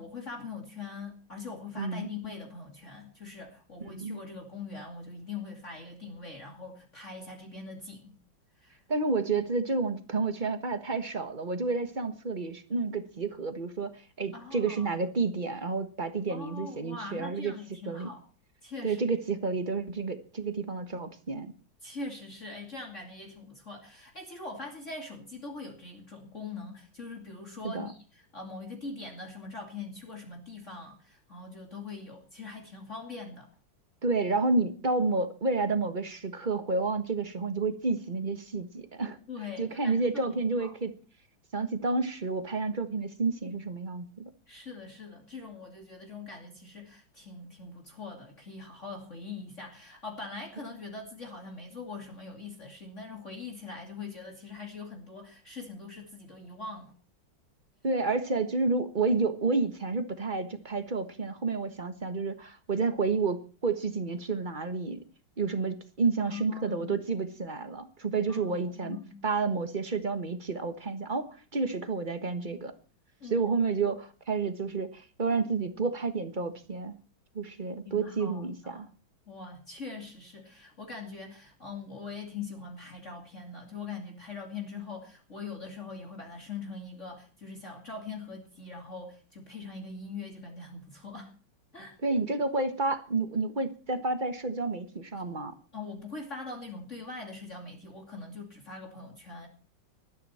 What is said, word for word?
我会发朋友圈，而且我会发带嗯定位的朋友圈，就是我会去嗯。过这个公园，我就一定会发一个定位，然后拍一下这边的景。但是我觉得这种朋友圈发的太少了，我就会在相册里弄一个集合，比如说，哎，这个是哪哦个地点，然后把地点名字哦，哇，写进去，然后这个那这样也集合里，挺好，确对，这个实集合里都是这个这个地方的照片。确实是，哎，这样感觉也挺不错的。哎，其实我发现现在手机都会有这种功能，就是比如是的，说你呃某一个地点的什么照片，你去过什么地方，然后就都会有，其实还挺方便的。对，然后你到某未来的某个时刻回望这个时候，你就会记起那些细节，就对，看这些照感觉特别片就会可好。以想起当时我拍张照片的心情是什么样子的。是的，是的，这种我就觉得这种感觉其实挺挺不错的，可以好好的回忆一下啊。本来可能觉得自己好像没做过什么有意思的事情，但是回忆起来就会觉得其实还是有很多事情都是自己都遗忘了。对，而且就是如我有我以前是不太爱这拍照片，后面我想想，就是我在回忆我过去几年去了哪里，有什么印象深刻的，我都哦记不起来了，除非就是我以前哦，发了某些社交媒体的，我看一下，哦，这个时刻我在干这个，所以我后嗯，面就开始就是要让自己多拍点照片，就是挺多记录一好的。下。哇，确实是我感觉，嗯，我我也挺喜欢拍照片的。就我感觉拍照片之后，我有的时候也会把它生成一个就是小照片合集，然后就配上一个音乐，就感觉很不错。对，你这个会发，你你会再发在社交媒体上吗？嗯，我不会发到那种对外的社交媒体，我可能就只发个朋友圈。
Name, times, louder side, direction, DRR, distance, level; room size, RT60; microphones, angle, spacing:
voice 1, 0.0-8.2 8.6-8.8 14.3-14.9 16.3-18.2 18.6-19.0 21.8-33.5 39.3-40.7 44.5-56.9 66.3-66.9 68.3-69.2 73.2-73.5 77.8-78.8 79.3-91.3 91.7-92.0 95.7-99.5, left 4 dB, 35° left, 1 dB, 2.9 m, -42 dB
voice 2, 1.8-2.1 3.8-4.2 8.9-17.5 17.8-18.1 18.8-21.5 27.6-27.9 34.0-39.2 39.6-40.9 41.5-44.3 57.8-65.0 65.4-72.7 73.3-77.0 77.3-78.9 92.0-95.5, right 3 dB, 25° right, 9 dB, 1.3 m, -30 dB
20.5 x 13.5 x 4.4 m, 0.37 s
omnidirectional pair, 2.2 m